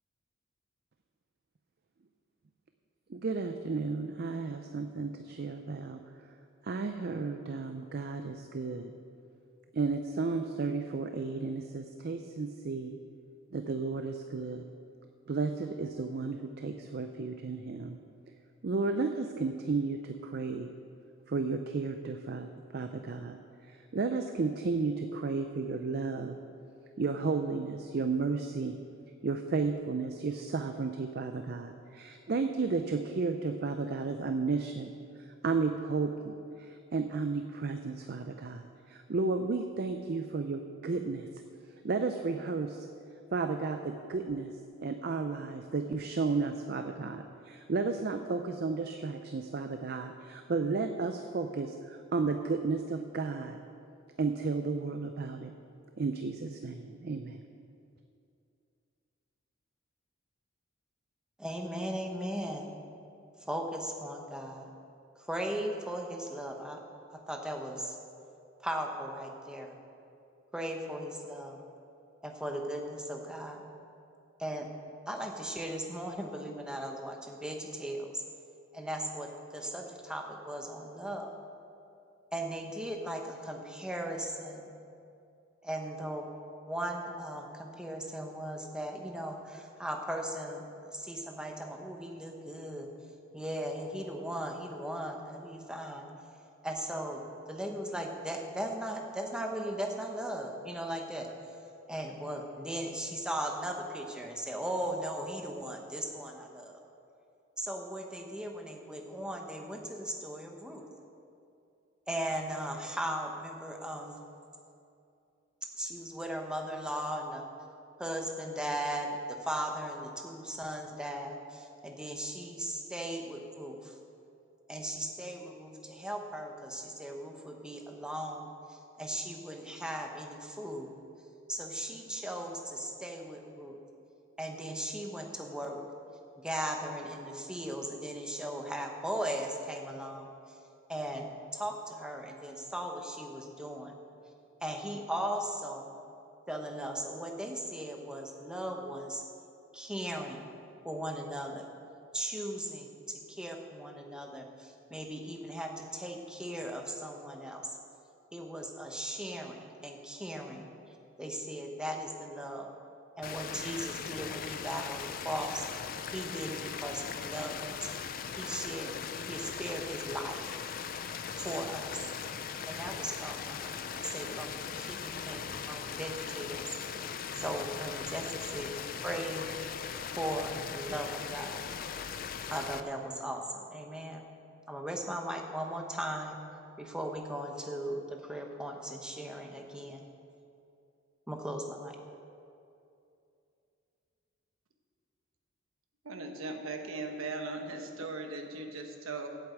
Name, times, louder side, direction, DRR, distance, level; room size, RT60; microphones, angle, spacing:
voice 1, 3.1-6.3 6.6-8.9 9.7-13.0 13.5-14.6 15.3-18.0 18.6-20.7 21.3-23.4 23.7-26.4 27.0-28.8 29.2-34.9 35.2-41.3 41.8-42.9 43.3-44.5 44.8-53.6 54.2-55.5 56.0-57.4, right 4 dB, 50° right, 7 dB, 0.5 m, -33 dB
voice 2, 61.4-62.7 63.5-64.7 65.3-66.8 67.1-68.0 68.6-69.7 70.5-71.6 72.2-73.6 74.4-74.7 75.1-78.1 78.7-81.3 82.3-84.7 85.6-86.3 86.7-90.6 90.9-92.9 93.3-96.0 96.6-97.2 97.5-101.3 101.9-106.8 107.6-110.8 112.1-114.2 115.8-117.4 118.0-123.9 124.7-130.9 131.5-133.8 134.4-135.8 136.4-140.3 140.9-143.9 144.6-145.9 146.5-149.2 149.7-150.4 150.8-151.7 152.1-157.7 158.3-160.7 161.2-162.7 163.2-165.7 166.1-167.9 168.4-170.6 171.4-171.9 172.7-176.6 177.4-179.5 180.2-181.7 182.5-184.2 184.7-186.4 186.8-190.0 191.3-192.0, right 1 dB, 5° right, 2 dB, 0.9 m, -38 dB
sound 1, 163.2-182.8, left 7 dB, 45° left, 0.4 m, -39 dB
voice 3, 196.0-199.3, right 3 dB, 90° right, 4 dB, 1.1 m, -38 dB
8.2 x 8.2 x 8.3 m, 2.6 s
head